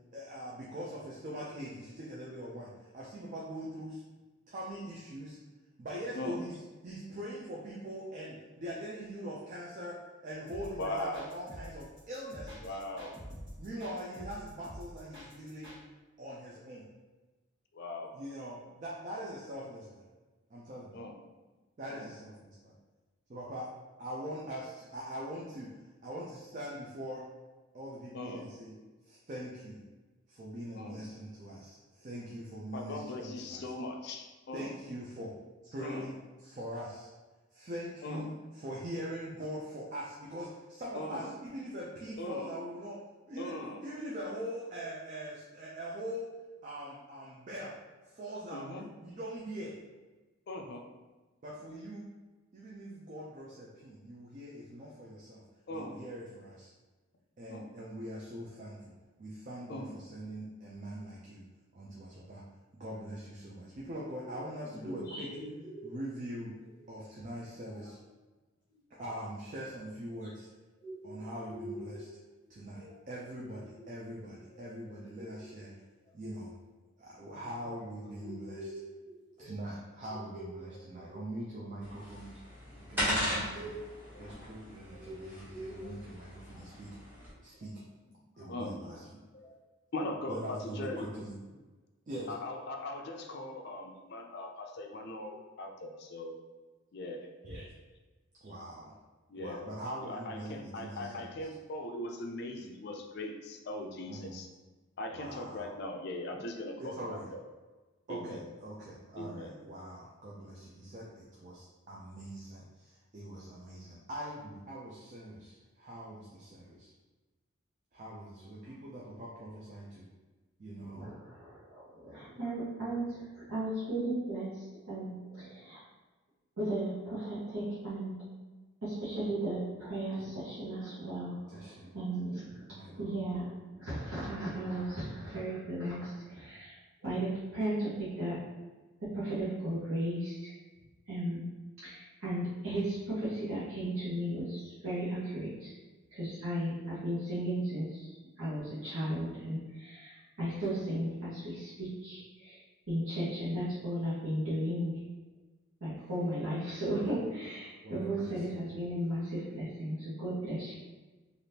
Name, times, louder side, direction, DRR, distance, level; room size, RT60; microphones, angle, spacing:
voice 1, 0.1-4.0 4.5-5.4 5.8-6.6 6.8-10.0 10.2-12.8 13.6-15.8 16.2-16.9 18.1-20.0 20.5-21.0 21.8-22.7 23.3-23.7 24.0-25.7 26.0-27.2 27.7-28.8 29.0-29.8 30.3-33.6 34.5-35.3 35.7-36.2 36.4-37.1 37.5-38.3 38.5-43.0 43.3-43.6 43.8-46.3 46.6-47.8 48.0-49.7 51.4-52.1 52.5-55.4 55.7-56.7 57.4-58.9 59.2-61.4 61.7-62.4 62.7-65.3 65.8-66.6 66.9-68.0 69.0-70.5 71.0-72.0 72.5-75.7 76.1-76.5 77.0-78.6 79.4-82.4 82.7-83.7 84.2-85.3 85.6-87.0 87.4-87.8 88.4-89.2 90.3-91.4 92.1-92.3 97.4-97.7 98.4-98.9 99.4-101.3 104.1-104.4 105.1-105.7 106.8-107.3 108.1-116.9 117.9-120.1 120.6-121.1 131.5-131.9 132.7-133.2 134.6-135.0 150.4-150.7 156.0-156.3 157.8-158.6, equal, 35° right, -4 dB, 0.4 m, -42 dB
sound 1, 10.5-15.8, equal, 55° right, 1.4 m, -47 dB
voice 2, 10.8-11.3 12.6-13.1 17.7-18.1 20.9-21.1 21.9-22.1 28.1-28.4 30.7-31.0 32.7-34.7 35.8-36.1 38.0-38.3 40.9-41.3 42.2-42.5 43.4-43.8 48.5-48.9 50.5-50.8 55.7-56.0 57.5-57.7 59.7-59.9 88.5-88.7 89.9-91.0 92.3-96.3 96.9-97.3 99.3-99.6 100.0-104.5 105.0-107.4 108.1-108.4 109.1-109.6, left 1 dB, 50° left, 3 dB, 0.4 m, -40 dB
voice 3, 64.2-66.2 66.8-66.9 67.6-68.1 68.7-69.2 70.2-70.3 70.8-72.0 72.7-73.0 73.4-75.5 76.3-76.5 77.3-78.8 79.1-79.6 80.1-81.2 81.7-81.8 83.4-84.5 84.7-85.9 86.5-86.7 87.5-87.7 88.3-88.9 89.3-89.6, equal, 15° left, -6 dB, 1.0 m, -47 dB
sound 2, 81.8-87.3, equal, 10° right, 1.0 m, -38 dB
voice 4, 120.8-125.8 126.6-128.2 128.8-133.5 133.8-138.4 139.1-140.5 141.1-141.4 141.8-145.7 146.1-148.1 148.4-152.6 152.9-155.0 155.8-160.8, right 1 dB, 75° right, -11 dB, 0.9 m, -35 dB
3.4 x 2.5 x 2.7 m, 1.2 s
head